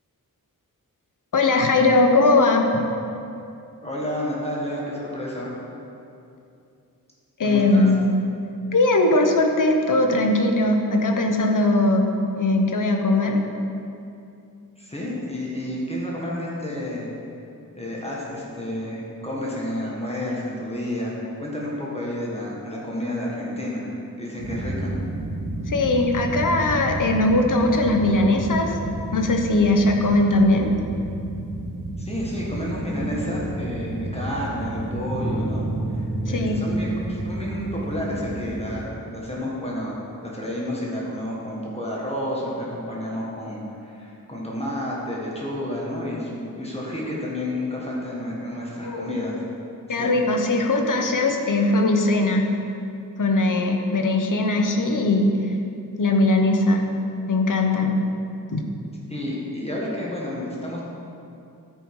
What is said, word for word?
Hola Jairo, ¿cómo va? Hola Natalia, qué sorpresa. ¿Cómo estás? Em, Bien, por suerte, todo tranquilo. Acá pensando en qué voy a comer. ¿Sí? ¿Y, y qué normalmente eh, has- este, comes en el almuerzo, en tu día? Cuéntame un poco ahí de la, de la comida de Argentina. Dicen que es rica. Sí, acá eh, nos gustan mucho las milanesas. No sé si allá comen también. Sí, sí, comemos milanesas eh, de carne, de pollo, ¿no? Eh, Sí, son bien, son bien populares aquí. La, la hacemos, bueno, la freímos y la comemos con un poco de arroz o la acompañamos con, con tomate, lechuga, ¿no? Y su, y su ají que también nunca falta en, nue- en nuestras comidas. qué ¿Sí? rico. Sí, justo ayer eh, fue mi cena con eh, berenjena, ají y la milanesa. Me encantan. Y, y ahora que, bueno, estamos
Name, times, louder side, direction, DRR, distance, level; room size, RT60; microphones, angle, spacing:
voice 1, 1.3-2.8 7.4-8.0 8.7-12.1 12.4-13.4 25.7-28.8 29.1-30.8 36.3-36.6 48.8-49.0 49.9-52.5 53.2-55.3 56.0-56.9 57.3-58.1 58.5-58.6, left 2 dB, 65° left, 4 dB, 1.0 m, -20 dB
voice 2, 3.8-5.5 7.4-7.9 14.8-17.1 17.7-23.9 24.2-24.9 32.0-49.4 49.9-50.2 59.1-60.8, left 1 dB, 20° left, -5 dB, 1.7 m, -30 dB
sound 1, 24.4-38.9, right 1 dB, 70° right, 1.7 m, -31 dB
12.5 x 5.4 x 4.8 m, 2.6 s
wide cardioid pair, 100°, 34 cm